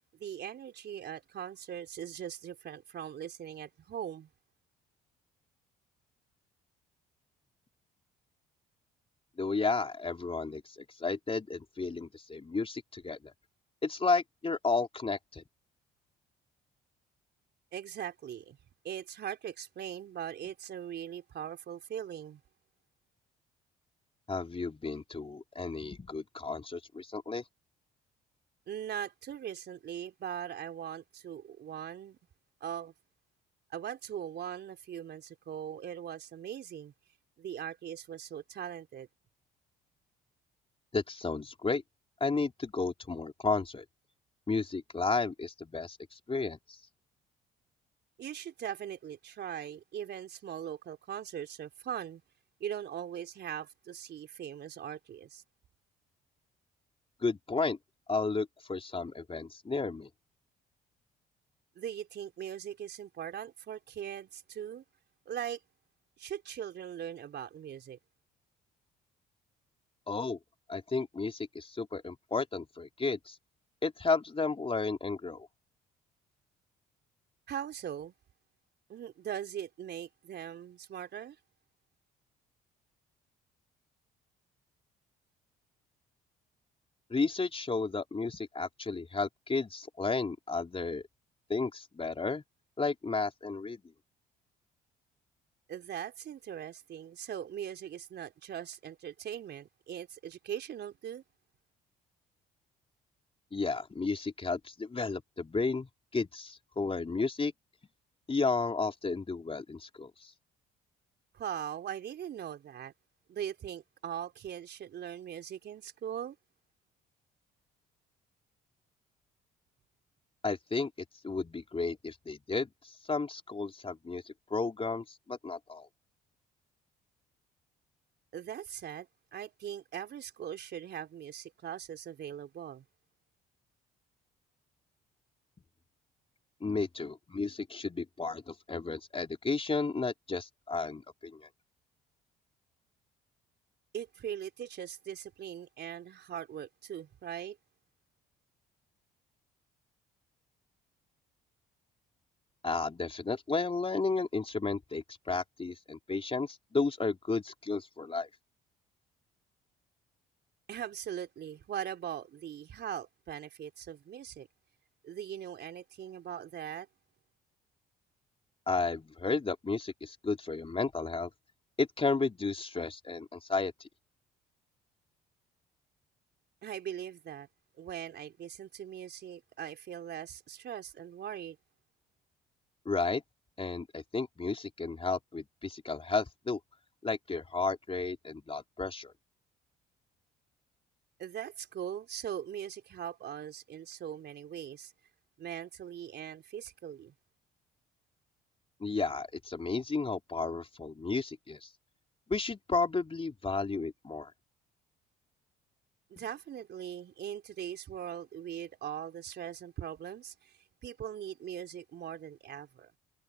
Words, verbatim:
The energy at concerts is just different from listening at home. Though, yeah, everyone is excited and feeling the same music together. It's like you're all connected. Exactly. It's hard to explain, but it's a really powerful feeling. Have you been to any good concerts recently? Not too recently, but I want to one of I went to one a few months ago. It was amazing. The artist was so talented. That sounds great. I need to go to more concerts. Music live is the best experience. You should definitely try. Even small local concerts are fun. You don't always have to see famous artists. Good point. I'll look for some events near me. Do you think music is important for kids too? Like, should children learn about music? Oh, I think music is super important for kids. It helps them learn and grow. How so? Mhm. Does it make them smarter? Research shows that music actually helps kids learn other things better, like math and reading. That's interesting. So, music is not just entertainment, it's educational too. Yeah, music helps develop the brain. Kids who learn music young often do well in schools. Wow, I didn't know that. Do you think all kids should learn music in school? I think it would be great if they did. Some schools have music programs, but not all. That said, I think every school should have music classes available. Me too. Music should be part of everyone's education, not just an opinion. It really teaches discipline and hard work too, right? Uh, definitely, learning an instrument takes practice and patience. Those are good skills for life. Absolutely. What about the health benefits of music? Do you know anything about that? I've heard that music is good for your mental health. It can reduce stress and anxiety. I believe that when I listen to music, I feel less stressed and worried. Right? And I think music can help with physical health too, like your heart rate and blood pressure. That's cool. So, music help us in so many ways, mentally and physically. Yeah, it's amazing how powerful music is. We should probably value it more. Definitely, in today's world with all the stress and problems, people need music more than ever.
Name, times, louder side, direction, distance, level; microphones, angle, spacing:
voice 1, 0.1-4.3 17.7-18.6 18.8-22.4 28.7-32.2 32.6-32.9 33.7-36.9 37.4-39.1 48.2-52.2 52.6-55.4 61.8-64.8 65.3-65.6 66.2-68.0 77.5-78.1 78.9-81.4 95.7-101.2 111.3-112.9 113.3-116.4 128.3-132.8 143.9-147.6 160.7-164.5 165.0-166.9 176.6-177.5 177.8-181.6 191.2-194.9 195.4-197.1 206.1-212.9, right 10 dB, 55° right, 4.1 m, -40 dB
voice 2, 9.4-13.3 13.8-15.4 24.3-27.4 40.9-41.8 42.2-43.8 44.5-46.8 57.2-57.8 58.1-60.1 70.1-70.4 70.7-73.4 73.8-75.5 87.1-91.0 91.5-92.4 92.8-93.8 103.5-107.5 108.3-110.3 120.4-120.9 121.2-125.9 136.6-141.5 152.6-158.3 168.7-171.3 171.8-173.7 182.9-183.2 183.6-186.6 187.0-189.1 198.8-201.7 202.3-204.3 206.2-206.3, left 4 dB, 25° left, 4.1 m, -33 dB
hypercardioid pair, 55°, 20 cm